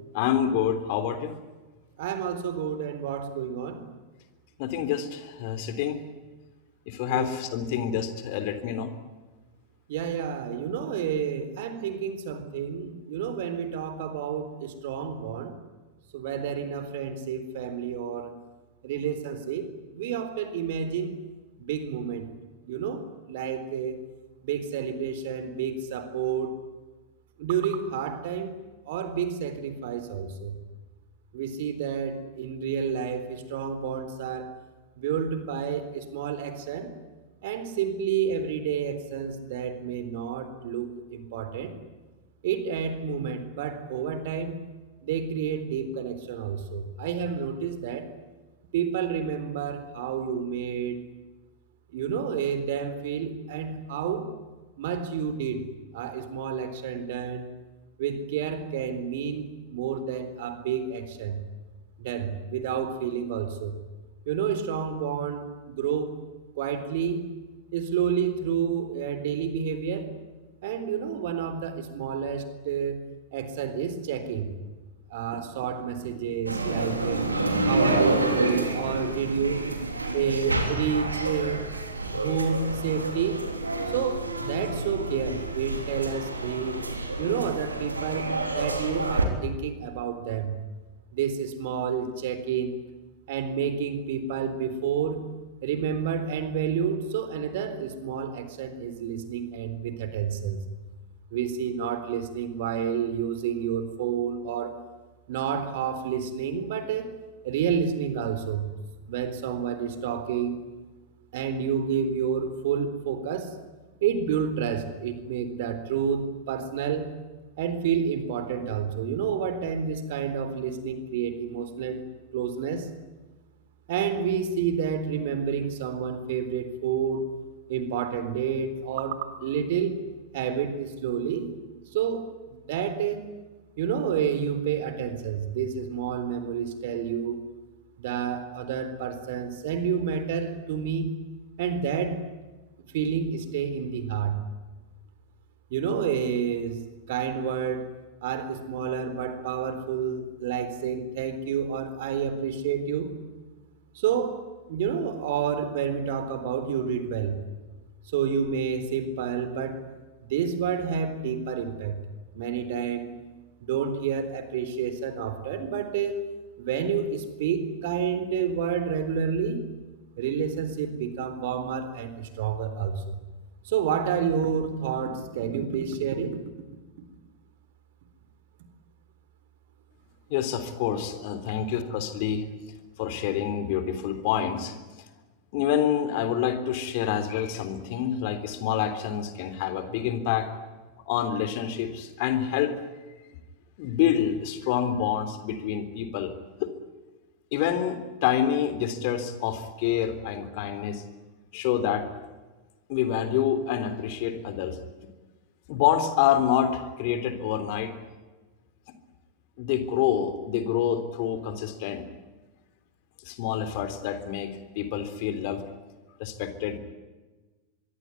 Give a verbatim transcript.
I'm good. How about you? I am also good, and what's going on? Nothing, just uh, sitting. If you have something, just uh, let me know. Yeah, yeah, you know, eh, I'm thinking something. You know, when we talk about a strong bond, so whether in a friendship, family, or relationship, we often imagine big moment, you know, like a big celebration, big support during hard time, or big sacrifice also. We see that in real life, strong bonds are built by small action and simply everyday actions that may not look important. It adds movement, but over time, they create deep connection also. I have noticed that people remember how you made you know eh, them feel and how much you did. A small action done with care can mean more than a big action done without feeling also. You know, strong bond grow quietly, slowly through uh, daily behavior. And you know, one of the smallest uh, action is checking uh, short messages like uh, how are you or did you uh, reach uh, home safely. So that's so care will tell us the you know other people that you are thinking about them. This small check-in and making people before remembered and valued. So another small action is listening and with attention. We see not listening while using your phone or not half listening but uh, real listening also. When someone is talking and you give your full focus, it build trust, it make the truth personal and feel important also. You know, over time this kind of listening create emotional closeness. And we see that remembering someone favorite food, important date, or little habit slowly, so that eh, you know eh, you pay attention. These small memories tell you the other persons and you matter to me, and that feeling stay in the heart. You know, a kind word are smaller but powerful, like saying thank you or I appreciate you. So, you know, or when we talk about you did well. So you may simple, but this word have deeper impact. Many times don't hear appreciation often, but uh, when you speak kind word regularly, relationship become warmer and stronger also. So what are your thoughts? Can you please share it? Yes, of course. Uh, thank you, firstly, for sharing beautiful points. Even I would like to share as well something like small actions can have a big impact on relationships and help build strong bonds between people. Even tiny gestures of care and kindness show that we value and appreciate others. Bonds are not created overnight, they grow, they grow through consistent small efforts that make people feel loved, respected,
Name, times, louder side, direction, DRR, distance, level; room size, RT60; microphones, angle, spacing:
voice 1, 0.1-1.4 4.6-6.0 6.9-8.9 180.3-182.5 183.0-184.8 185.5-190.5 191.1-192.7 193.8-196.3 196.6-196.7 197.5-201.0 201.5-202.1 202.9-204.8 205.7-208.0 209.6-212.0 213.3-215.6 216.2-216.8, left 10 dB, 50° left, 10 dB, 3.5 m, -27 dB
voice 2, 2.0-3.9 7.1-7.3 9.9-15.6 16.1-18.3 18.8-19.7 19.9-21.1 21.6-22.3 22.7-24.0 24.4-26.6 27.4-28.6 28.9-30.6 31.3-34.5 35.0-36.9 37.4-41.8 42.4-44.6 45.0-48.1 48.7-51.0 51.9-54.3 54.8-55.7 55.9-57.5 58.0-61.4 62.0-63.8 64.3-66.1 66.6-67.3 67.7-70.1 70.6-73.0 73.3-74.5 75.1-77.2 77.7-79.6 80.1-81.6 82.1-83.4 83.9-86.8 87.2-90.6 91.1-92.8 93.3-95.2 95.6-100.6 101.3-104.8 105.3-107.1 107.4-108.7 109.1-110.6 111.3-113.6 114.0-117.1 117.6-122.0 122.3-122.9 123.9-127.2 127.7-130.0 130.3-131.5 131.9-133.2 133.8-137.4 138.0-141.2 141.6-142.3 142.9-144.4 145.7-146.8 147.1-147.9 148.2-153.1 153.9-154.4 154.7-157.4 158.1-159.8 160.2-162.0 162.3-163.1 163.6-166.2 166.6-169.6 170.2-173.2 173.6-176.4, right 7 dB, 55° right, 11 dB, 3.9 m, -29 dB
sound 1, 76.5-89.2, right 2 dB, 80° right, 3.5 m, -28 dB
24.5 x 23.5 x 9.8 m, 1.2 s
figure-of-eight pair, 90°, 0 cm